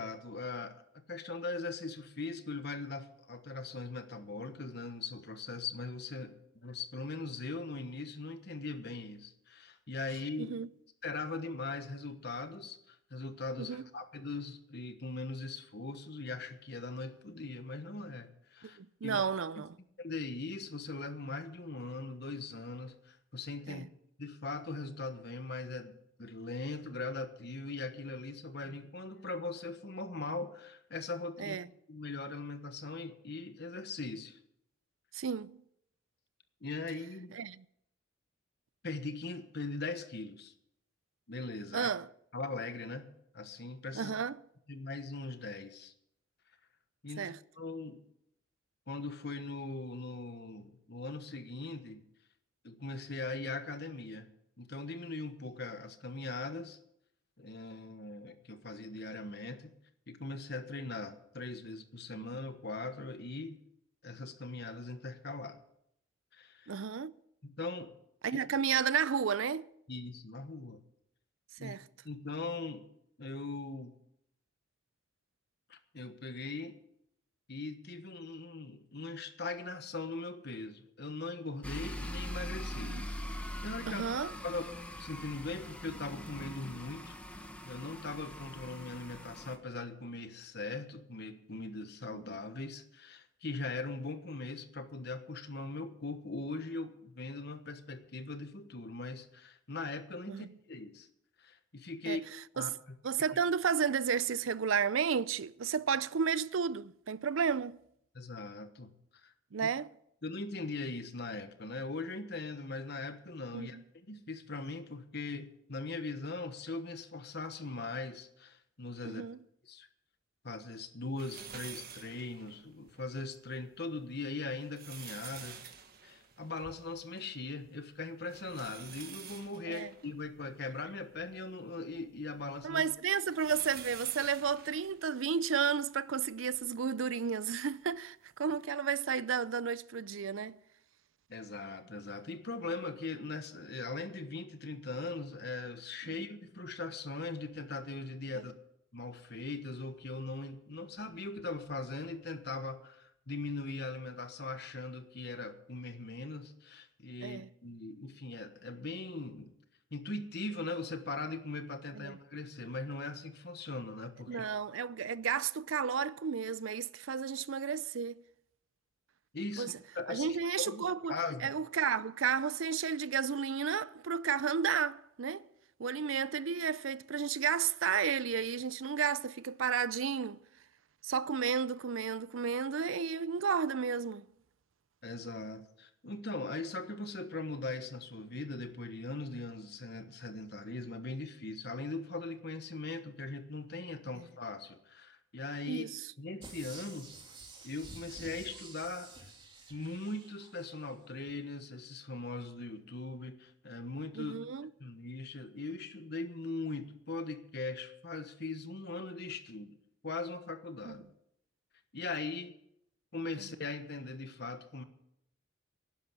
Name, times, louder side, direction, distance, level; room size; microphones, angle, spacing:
voice 1, 0.0-10.5 11.0-19.3 19.5-19.6 20.0-23.8 24.2-31.6 31.9-34.4 36.6-37.3 38.8-40.5 41.3-41.9 42.3-43.1 43.3-44.1 44.7-45.9 47.0-47.3 47.6-48.0 48.9-52.0 52.6-54.3 54.6-56.8 57.4-59.7 60.1-63.6 64.0-65.6 66.3-66.7 67.4-67.9 68.3-68.4 69.9-70.8 71.6-71.7 72.0-72.9 73.2-74.0 75.7-76.8 77.5-83.0 83.3-84.0 84.4-84.6 85.0-101.1 101.4-102.2 102.5-102.7 108.1-108.9 109.2-109.3 109.6-109.7 110.2-113.8 114.1-119.2 119.7-119.9 120.4-125.6 126.0-132.8 141.3-148.5 148.9-159.5 159.9-164.5 169.3-170.8 171.1-171.5 185.0-195.8 196.2-197.1 197.6-199.1 199.7-204.3 204.8-209.8 210.0-211.0 211.9-212.5 213.1-214.8, left 3 dB, 55° left, 1.3 m, -40 dB
voice 2, 10.4-10.7 13.6-13.8 18.8-19.8 23.7-23.9 31.4-31.7 35.1-35.6 37.3-37.6 41.7-42.1 43.9-44.4 47.2-47.4 62.1-62.3 66.7-67.1 68.2-69.7 71.6-71.8 82.8-83.0 83.9-84.3 92.1-92.2 100.3-100.5 102.1-102.2 102.6-102.7 103.0-107.8 109.5-109.9 113.5-113.8 119.0-119.4 129.7-129.9 132.6-140.6 146.1-146.2 157.2-157.5 161.9-162.2 164.3-168.2 169.6-169.8 170.1-175.5 175.8-180.4 181.0-184.3 194.2-194.3 195.7-196.0 204.1-204.7 210.8-210.9 213.4-213.5, right 7 dB, 90° right, 0.5 m, -32 dB
sound 1, 81.6-89.6, equal, 5° left, 1.0 m, -42 dB
sound 2, 121.2-123.0 123.5-123.6 124.4-127.4 127.6-127.7 128.3-131.3 131.9-135.8 136.5-136.6 137.9-138.0, right 7 dB, 50° right, 1.5 m, -50 dB
sound 3, 196.4-200.9 201.3-201.4, right 3 dB, 25° right, 2.6 m, -51 dB
12.0 x 10.0 x 8.3 m
head